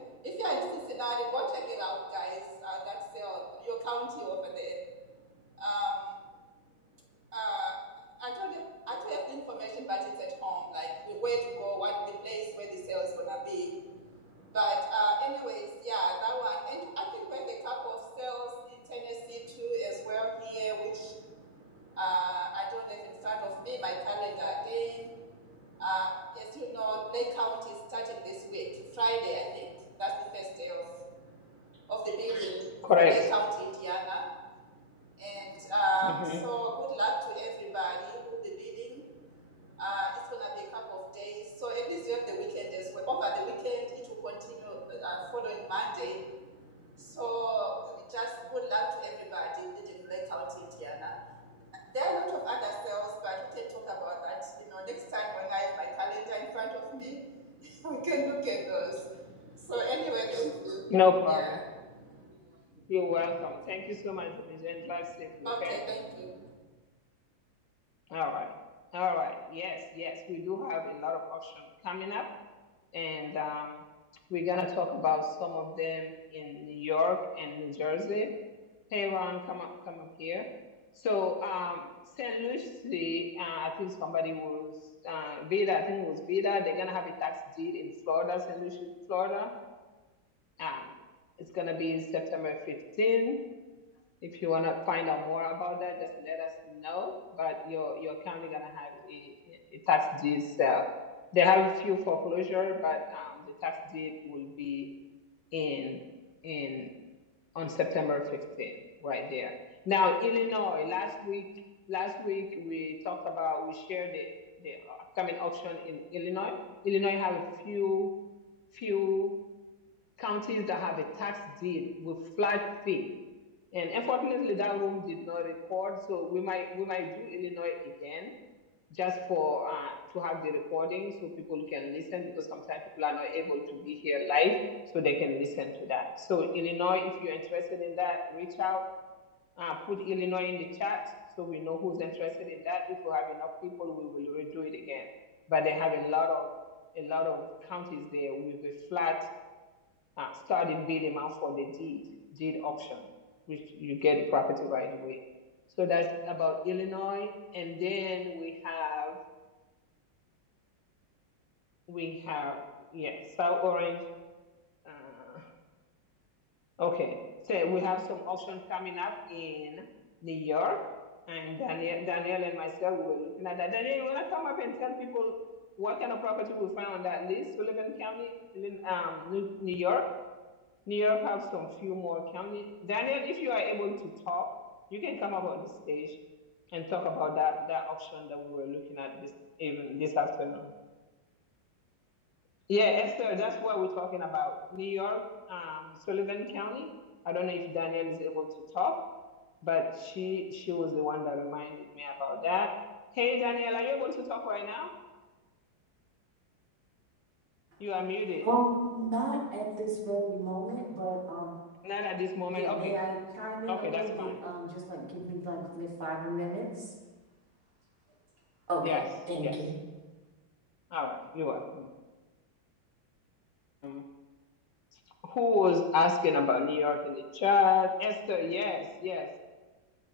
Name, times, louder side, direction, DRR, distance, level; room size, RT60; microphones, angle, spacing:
voice 1, 0.2-4.8 5.6-6.1 7.3-7.8 8.2-8.6 8.9-34.4 35.1-51.6 51.9-57.2 57.6-60.9 61.3-61.5 61.9-62.3 62.7-62.8 65.4-66.5, right 2 dB, 40° right, -4 dB, 3.4 m, -35 dB
voice 2, 32.8-33.3 36.0-36.4 60.9-61.6 62.9-65.8 68.1-68.5 68.9-72.3 72.9-73.8 74.3-78.3 78.9-80.5 81.0-81.9 82.2-84.7 85.0-89.6 90.6-90.9 91.5-93.4 94.2-100.9 101.3-104.9 105.5-106.0 106.4-106.9 107.5-109.5 109.9-111.4 111.9-114.3 114.6-118.1 118.7-119.4 120.2-123.1 123.7-128.3 128.9-134.6 134.9-138.9 139.6-141.1 141.4-145.1 145.5-146.5 146.9-149.3 150.2-152.0 152.3-153.1 153.5-155.2 155.8-159.2 161.9-162.6 162.9-164.0 164.8-165.5 166.8-167.2 167.5-169.8 170.2-170.9 171.3-175.3 175.8-180.1 180.9-183.9 184.3-184.6 184.9-186.2 186.7-189.3 189.6-190.7 192.7-195.2 195.5-196.9 197.2-198.5 198.7-199.1 199.6-202.7 203.1-204.9 207.8-208.5 211.8-212.9 213.7-214.4 218.8-219.0 219.4-219.6 220.9-221.9 223.8-224.0 225.2-229.3, left 5 dB, 65° left, 5 dB, 1.5 m, -32 dB
voice 3, 208.4-211.5 212.5-216.9 218.7-219.0 219.3-219.8, right 1 dB, 80° right, -3 dB, 4.1 m, -33 dB
22.5 x 9.1 x 3.8 m, 1.2 s
omnidirectional pair, 2.3 m